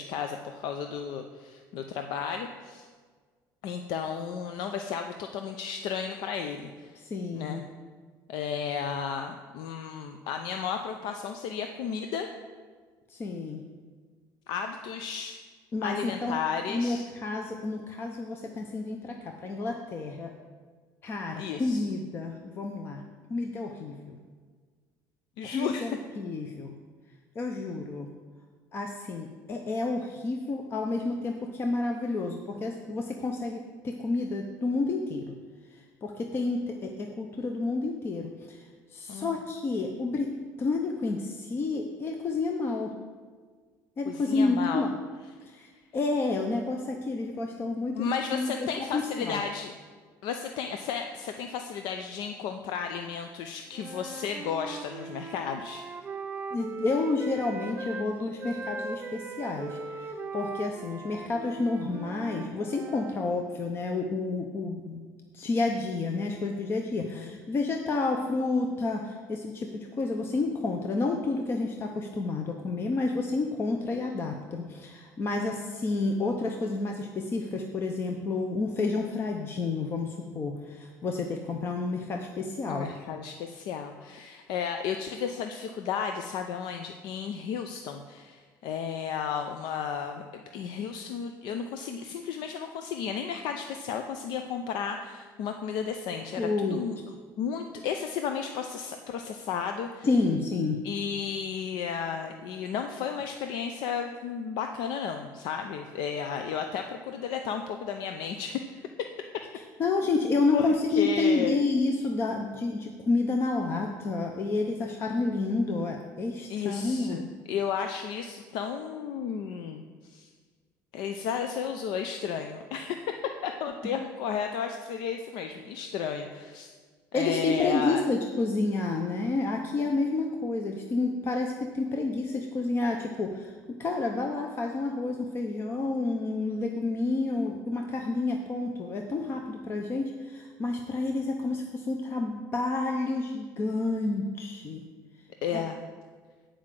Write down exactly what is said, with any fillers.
de casa por causa do, do trabalho. Então, não vai ser algo totalmente estranho para ele. Sim. Né? É, a, a minha maior preocupação seria a comida. Sim. Hábitos Mas alimentares. Então, no caso, no caso, você pensa em vir para cá, para Inglaterra. Cara, Isso. comida, vamos lá. Comida é horrível. Juro. Comida é horrível. Eu juro. Assim, é, é horrível ao mesmo tempo que é maravilhoso, porque você consegue ter comida do mundo inteiro. Porque tem, é, é cultura do mundo inteiro. Só que o britânico em si, ele cozinha mal. Ele cozinha, cozinha mal. mal. É, o negócio aqui, eles gostam muito. Mas de você tem facilidade, você tem, você, você tem facilidade de encontrar alimentos que você gosta nos mercados? Eu, geralmente, eu vou nos mercados especiais. Porque, assim, os mercados normais, você encontra, óbvio, né, o, o dia a dia, né, as coisas do dia a dia. Vegetal, fruta, esse tipo de coisa, você encontra. Não tudo que a gente está acostumado a comer, mas você encontra e adapta. Mas, assim, outras coisas mais específicas, por exemplo, um feijão fradinho, vamos supor, você tem que comprar um mercado especial. Um mercado especial. É, eu tive essa dificuldade, sabe onde? Em Houston. É, uma, em Houston eu não conseguia, simplesmente eu não conseguia, nem mercado especial eu conseguia comprar uma comida decente. Era uh. tudo muito, excessivamente processado. Sim, sim. E, e não foi uma experiência bacana não, sabe? É, eu até procuro deletar um pouco da minha mente. Não, gente, eu não Porque... consigo entender isso da, de, de comida na lata. E eles acharam lindo. É estranho. Isso. Eu acho isso tão... Exato, você usou, é estranho. O termo correto eu acho que seria isso mesmo, estranho. Eles é... têm preguiça de cozinhar, né? Aqui é a mesma coisa. Eles têm, parece que tem preguiça de cozinhar. Tipo, cara, vai lá, faz um arroz, um feijão, um leguminho, uma carninha, ponto. É tão rápido pra gente, mas pra eles é como se fosse um trabalho gigante. É.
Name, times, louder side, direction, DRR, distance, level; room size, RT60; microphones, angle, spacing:
voice 1, 0.0-2.9 3.6-7.0 7.3-7.6 8.3-12.3 14.5-15.4 15.8-17.1 21.4-21.8 25.4-25.9 39.1-39.3 44.1-44.9 47.9-49.7 50.2-55.8 67.0-67.4 82.7-97.0 97.4-100.1 100.8-108.6 110.5-110.7 111.0-111.6 116.5-119.8 120.1-120.3 120.9-123.0 123.4-126.7 127.1-128.0 145.4-145.8, left 7 dB, 75° left, 6 dB, 0.6 m, -33 dB
voice 2, 7.0-7.6 13.1-13.6 15.7-16.4 16.7-20.3 21.0-23.0 23.3-24.2 25.5-26.7 27.4-28.1 28.7-35.3 35.7-40.3 40.6-42.9 44.0-44.9 45.4-48.7 48.9-49.4 56.5-65.0 65.3-82.9 96.4-96.8 100.0-100.8 109.8-117.2 127.1-133.5 133.8-144.8 145.5-145.6, left 3 dB, 30° left, 3 dB, 0.7 m, -30 dB
Wind instrument woodwind instrument, 53.7-58.1 58.4-63.2, right 4 dB, 25° right, 0.6 m, -39 dB
9.5 x 5.0 x 7.4 m, 1.5 s
cardioid pair, 150°, 7 cm